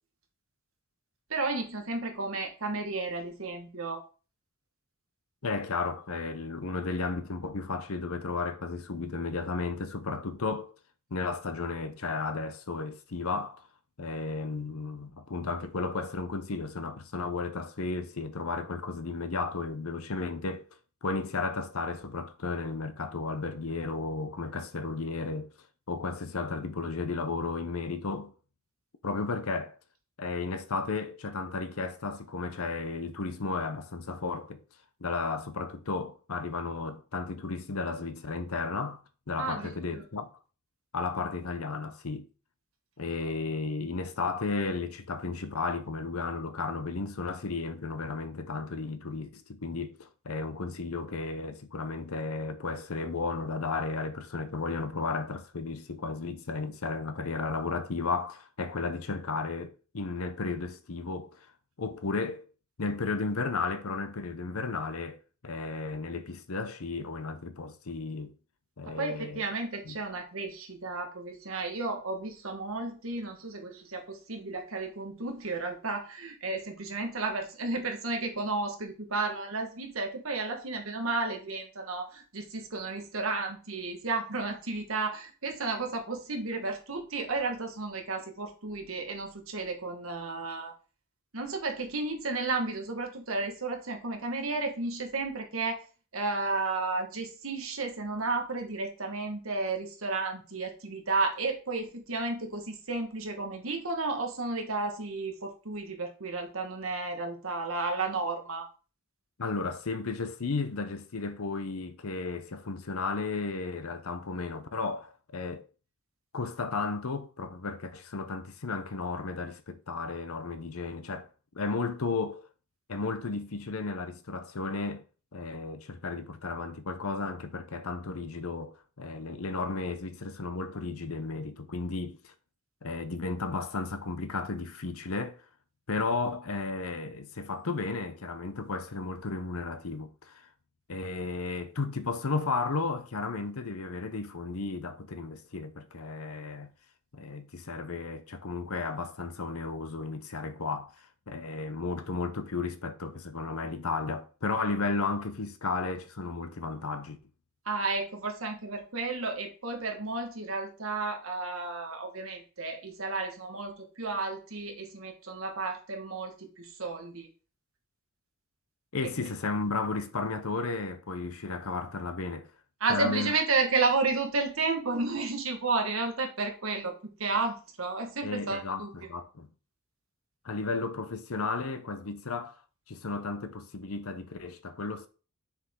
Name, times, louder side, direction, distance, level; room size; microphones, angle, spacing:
voice 1, 1.3-4.0 24.5-24.6 39.4-40.0 68.9-90.7 91.3-95.8 96.1-108.7 157.6-167.3 169.2-169.3 172.8-179.1, right 3 dB, 70° right, 1.6 m, -32 dB
voice 2, 5.4-10.7 11.1-13.6 14.0-20.7 21.0-25.5 25.9-28.3 29.0-29.8 30.2-34.6 35.0-39.0 39.3-40.3 40.9-42.3 43.0-61.5 61.8-62.5 62.8-68.3 68.8-69.4 69.9-70.0 109.4-115.7 116.3-121.3 121.5-122.4 122.9-125.0 125.3-132.3 132.8-135.4 135.9-140.5 140.9-146.7 147.1-157.2 168.9-172.5 172.9-173.3 178.2-179.5 180.4-182.6 182.9-185.1, left 4 dB, 80° left, 0.8 m, -34 dB
6.6 x 4.9 x 3.8 m
head